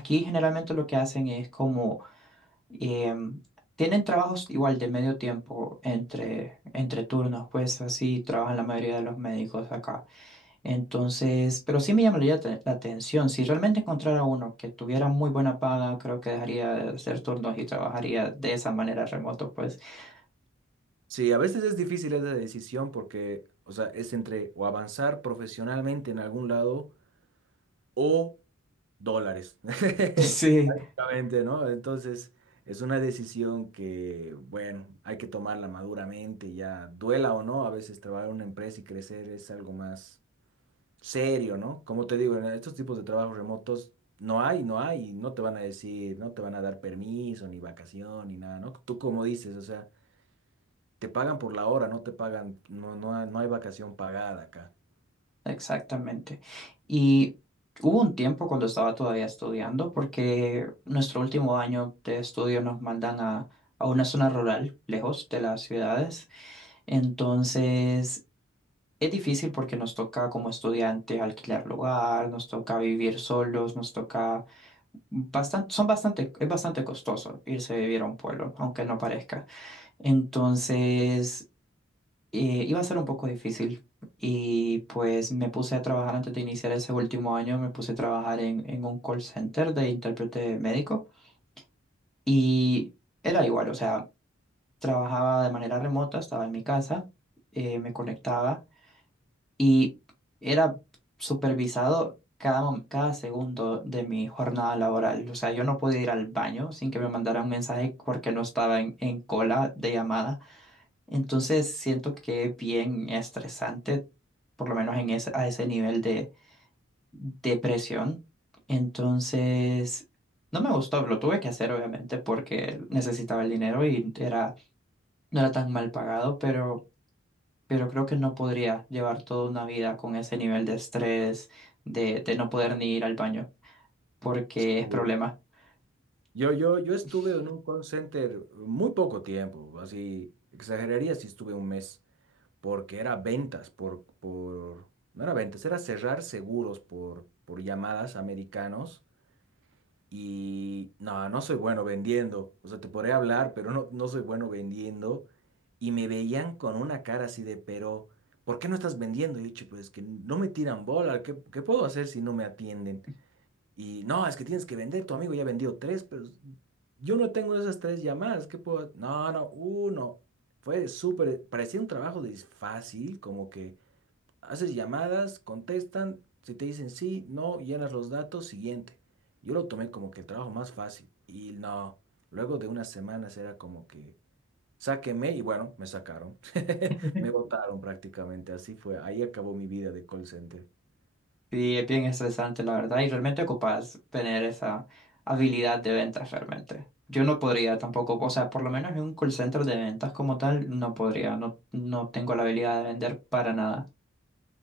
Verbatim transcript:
Aquí generalmente lo que hacen es como, em, tienen trabajos igual de medio tiempo entre, entre turnos, pues así trabajan la mayoría de los médicos acá. Entonces, pero sí me llamaría te- la atención. Si realmente encontrara uno que tuviera muy buena paga, creo que dejaría de hacer turnos y trabajaría de esa manera remoto, pues. Sí, a veces es difícil esa decisión porque, o sea, es entre o avanzar profesionalmente en algún lado o dólares. Sí, Básicamente, ¿no? Entonces, es una decisión que, bueno, hay que tomarla maduramente, ya duela o no, a veces trabajar en una empresa y crecer es algo más serio, ¿no? Como te digo, en estos tipos de trabajos remotos no hay, no hay, no te van a decir, no te van a dar permiso, ni vacación, ni nada, ¿no? Tú como dices, o sea, te pagan por la hora, no te pagan, no, no, hay- no hay vacación pagada acá. exactamente. Y hubo un tiempo cuando estaba todavía estudiando, porque nuestro último año de estudio nos mandan a, a una zona rural, lejos de las ciudades. Entonces, es difícil porque nos toca como estudiantes alquilar lugar, nos toca vivir solos, nos toca bastante, son bastante, es bastante costoso irse a vivir a un pueblo, aunque no parezca. Entonces, eh, iba a ser un poco difícil y pues me puse a trabajar antes de iniciar ese último año, me puse a trabajar en, en un call center de intérprete médico y era igual, o sea, trabajaba de manera remota, estaba en mi casa, eh, me conectaba y era supervisado cada, mom- cada segundo de mi jornada laboral. O sea, yo no podía ir al baño sin que me mandaran un mensaje porque no estaba en, en cola de llamada. Entonces siento que es bien estresante, por lo menos en ese, a ese nivel de, de presión. Entonces, no me gustó, lo tuve que hacer obviamente porque necesitaba el dinero y era, no era tan mal pagado, pero pero creo que no podría llevar toda una vida con ese nivel de estrés, de, de no poder ni ir al baño, porque es Sí. problema. Yo, yo, yo estuve en un call center muy poco tiempo, así exageraría si estuve un mes, porque era ventas por, por, no era ventas, era cerrar seguros por, por llamadas americanos y no, no soy bueno vendiendo, o sea, te podré hablar, pero no, no soy bueno vendiendo y me veían con una cara así de, pero, ¿por qué no estás vendiendo? Y yo, "Che, pues es que no me tiran bola, ¿qué, qué puedo hacer si no me atienden? Y no, es que tienes que vender, tu amigo ya vendió tres, pero yo no tengo esas tres llamadas, ¿qué puedo? No, no, uno. Fue súper, parecía un trabajo de fácil, como que haces llamadas, contestan, si te dicen sí, no, llenas los datos, siguiente. Yo lo tomé como que el trabajo más fácil. Y no, luego de unas semanas era como que sáqueme y bueno, me sacaron. Me botaron prácticamente, así fue. Ahí acabó mi vida de call center. Y es bien estresante, la verdad, y realmente ocupas tener esa habilidad de ventas realmente. Yo no podría tampoco, o sea, por lo menos en un call center de ventas como tal, no podría, no, no tengo la habilidad de vender para nada.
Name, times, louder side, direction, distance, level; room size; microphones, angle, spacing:
voice 1, 0.0-2.1 2.8-3.4 3.8-14.5 14.8-20.1 30.2-30.7 55.5-57.3 57.8-63.4 63.8-68.2 69.0-74.7 75.1-81.4 82.3-83.8 84.2-91.0 92.3-92.8 93.2-94.0 94.8-97.0 97.5-98.6 99.6-99.9 100.4-100.7 101.2-102.1 102.4-110.7 111.1-114.0 114.6-116.2 117.2-118.2 118.7-120.0 120.5-124.5 125.3-126.8 127.7-133.7 134.2-135.3 187.1-187.2 191.5-196.8 197.1-203.9, right 1 dB, ahead, 0.7 m, -28 dB
voice 2, 21.1-26.9 28.0-28.3 29.0-30.3 30.7-32.3 32.7-40.1 41.0-43.9 44.2-49.9 51.0-54.7 134.8-135.1 136.3-141.9 142.6-144.8 145.1-147.2 147.5-149.0 150.1-155.2 155.8-158.0 158.5-163.0 163.8-166.6 167.0-170.2 170.7-173.7 174.4-176.2 176.5-178.9 179.4-181.0 181.3-181.9 182.3-184.1 184.8-186.9 187.2-190.6, right 5 dB, 65° right, 0.5 m, -31 dB
3.8 x 2.5 x 2.4 m
head